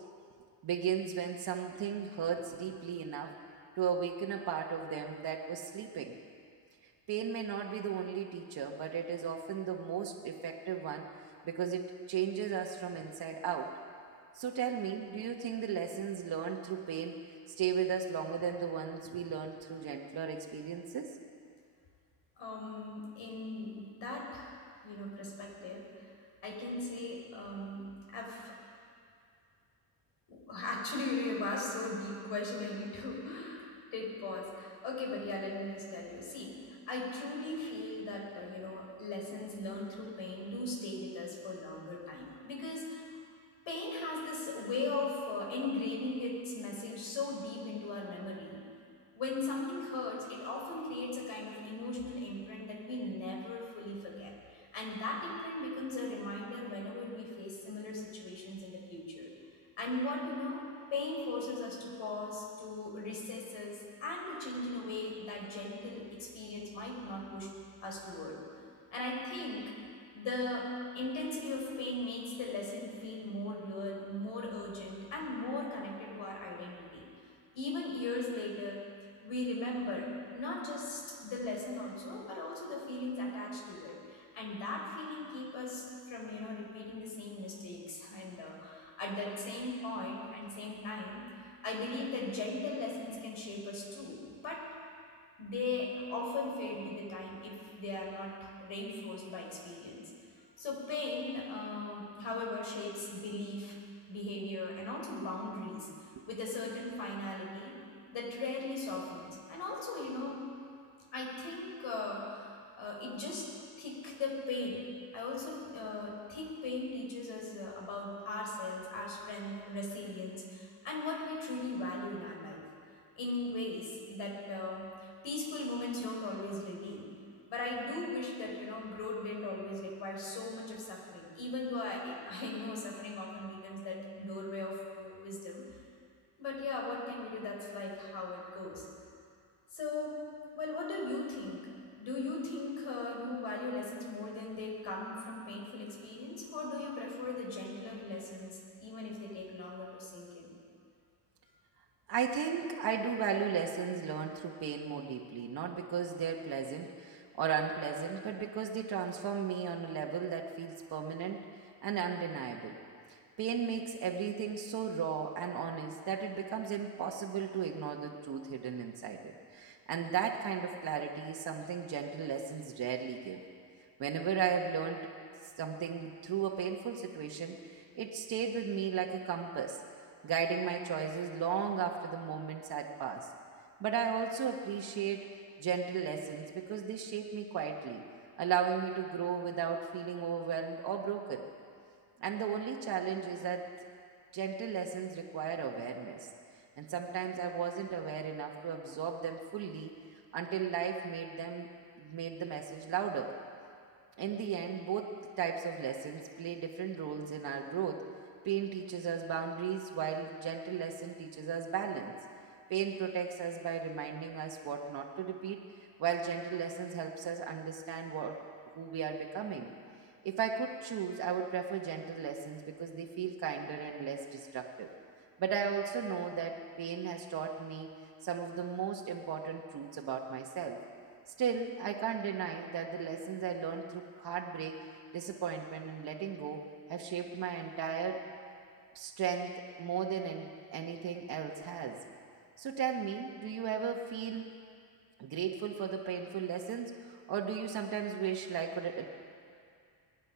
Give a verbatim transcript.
begins when something hurts deeply enough to awaken a part of them that was sleeping. Pain may not be the only teacher, but it is often the most effective one because it changes us from inside out. So tell me, do you think the lessons learned through pain stay with us longer than the ones we learned through gentler experiences? Um, in that you know perspective, I can say um, I've actually you have asked so deep question. I need to take pause. Okay, but yeah, let me just tell you. See, I truly feel that uh, you know lessons learned through pain do stay with us for longer time because pain has this way of uh, engraving its message so deep into our memory. When something hurts, it often creates a kind of emotional imprint that we never fully forget. And that imprint becomes a reminder whenever we face similar situations in the future. And what you know, pain forces us to pause, to recesses, and to change in a way that gentle experience might not push us toward. And I think the intensity of pain makes the lesson feel more real, more urgent, and more connected to our identity. Even years later, we remember not just the lesson also, but also the feelings attached to it. And that feeling keep us from you know repeating the same mistakes. And uh, at that same point and same time, I believe that gentle lessons can shape us too. But they often fade with the time if they are not reinforced by experience. So, pain, um, however, shapes belief, behavior, and also boundaries with a certain finality that rarely softens. And also, you know, I think uh, uh, it just thick the pain. I also uh, think pain teaches us uh, about ourselves, our strength, resilience, and what we truly value in our life in ways that uh, peaceful moments don't always reveal. But I do wish that you know growth didn't always require so much of suffering. Even though I, I know suffering often becomes that doorway of wisdom. But yeah, what can we do? That's like how it goes. So, well, what do you think? Do you think uh, you value lessons more than they come from painful experience, or do you prefer the gentler lessons, even if they take longer to sink in? I think I do value lessons learned through pain more deeply, not because they're pleasant or unpleasant, but because they transform me on a level that feels permanent and undeniable. Pain makes everything so raw and honest that it becomes impossible to ignore the truth hidden inside it. And that kind of clarity is something gentle lessons rarely give. Whenever I have learned something through a painful situation, it stayed with me like a compass, guiding my choices long after the moments had passed. But I also appreciate gentle lessons because they shape me quietly, allowing me to grow without feeling overwhelmed or broken. And the only challenge is that gentle lessons require awareness. And sometimes I wasn't aware enough to absorb them fully until life made them made the message louder. In the end, both types of lessons play different roles in our growth. Pain teaches us boundaries, while gentle lesson teaches us balance. Pain protects us by reminding us what not to repeat, while gentle lessons helps us understand what who we are becoming. If I could choose, I would prefer gentle lessons because they feel kinder and less destructive. But I also know that pain has taught me some of the most important truths about myself. Still, I can't deny that the lessons I learned through heartbreak, disappointment, and letting go have shaped my entire strength more than an- anything else has. So tell me, do you ever feel grateful for the painful lessons, or do you sometimes wish life could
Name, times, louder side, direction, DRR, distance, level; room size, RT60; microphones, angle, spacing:
voice 1, 0.6-3.3 3.7-6.1 7.1-11.1 11.4-13.8 14.3-17.2 17.6-21.1 106.2-106.3 152.1-161.5 161.8-162.7 163.1-173.4 174.0-175.0 175.6-179.8 180.2-183.3 183.8-185.3 185.6-188.0 188.4-191.4 192.2-193.6 194.3-196.2 196.8-199.9 200.3-201.7 202.0-203.3 204.2-208.0 208.4-212.1 212.7-215.6 216.0-218.4 218.7-219.7 220.2-224.9 225.4-227.9 228.2-230.8 231.4-234.8 235.1-236.6 236.9-238.2 238.9-239.5 239.8-242.0 242.6-244.5 245.2-249.0, right 8 dB, 50° right, 1 dB, 1.3 m, -35 dB
voice 2, 22.4-24.6 24.8-26.1 26.4-28.5 30.3-36.5 36.9-43.2 43.7-48.6 49.1-59.3 59.8-60.6 60.9-67.5 67.8-68.4 68.9-69.6 70.1-70.7 70.9-77.1 77.5-78.8 79.2-94.6 95.4-100.1 100.4-103.8 104.1-107.8 108.1-110.4 111.1-113.5 113.8-114.8 115.1-122.6 123.2-127.1 127.5-135.8 136.4-138.8 139.7-140.2 140.5-141.7 142.0-150.5, left 2 dB, 65° left, -1 dB, 4.7 m, -39 dB
23.0 x 9.2 x 5.7 m, 2.3 s
cardioid pair, 95°, 48 cm